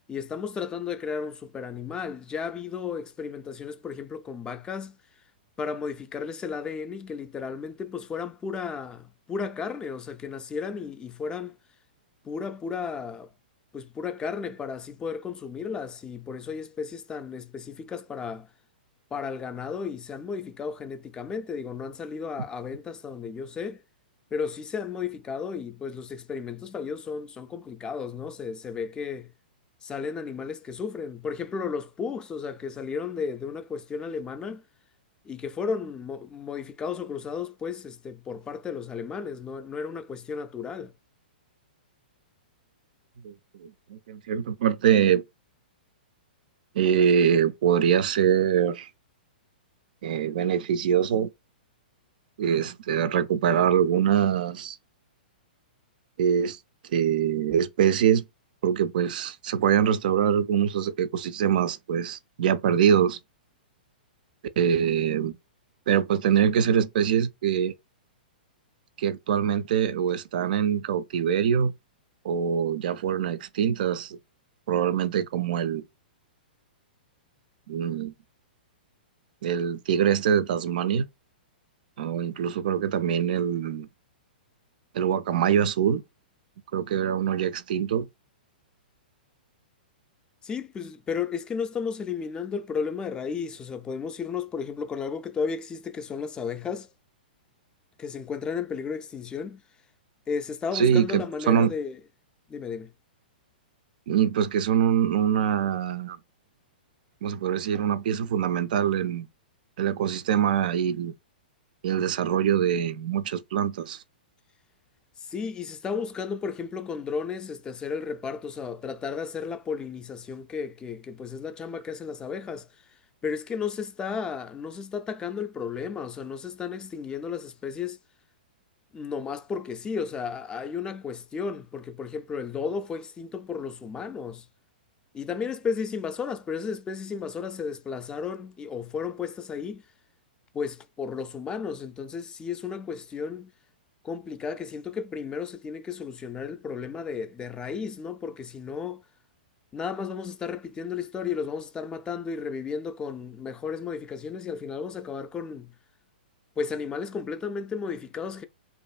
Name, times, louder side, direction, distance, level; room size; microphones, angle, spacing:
voice 1, 0.1-5.0 5.6-11.6 12.2-13.3 13.7-18.5 19.1-23.8 24.3-29.3 29.8-34.6 35.2-40.9 90.4-96.9 98.0-99.6 100.3-102.0 102.5-102.9 115.2-122.7 123.2-128.0 128.9-134.5 135.1-139.8 140.5-143.5 144.0-149.0 149.7-155.7 156.6-158.4, left 6 dB, 15° left, 0.3 m, -34 dB
voice 2, 43.2-45.2 46.8-48.9 50.0-51.3 52.4-54.8 56.2-56.6 56.9-58.2 58.6-63.2 64.6-65.3 65.9-67.7 69.0-71.7 72.2-74.2 74.7-75.8 77.7-78.1 79.4-81.1 82.0-83.9 84.9-86.0 86.7-88.1 100.7-101.7 104.1-106.2 107.2-109.3 109.8-111.1 111.8-114.0, right 8 dB, 60° right, 0.3 m, -24 dB
2.5 x 2.4 x 2.4 m
hypercardioid pair, 120°, 5 cm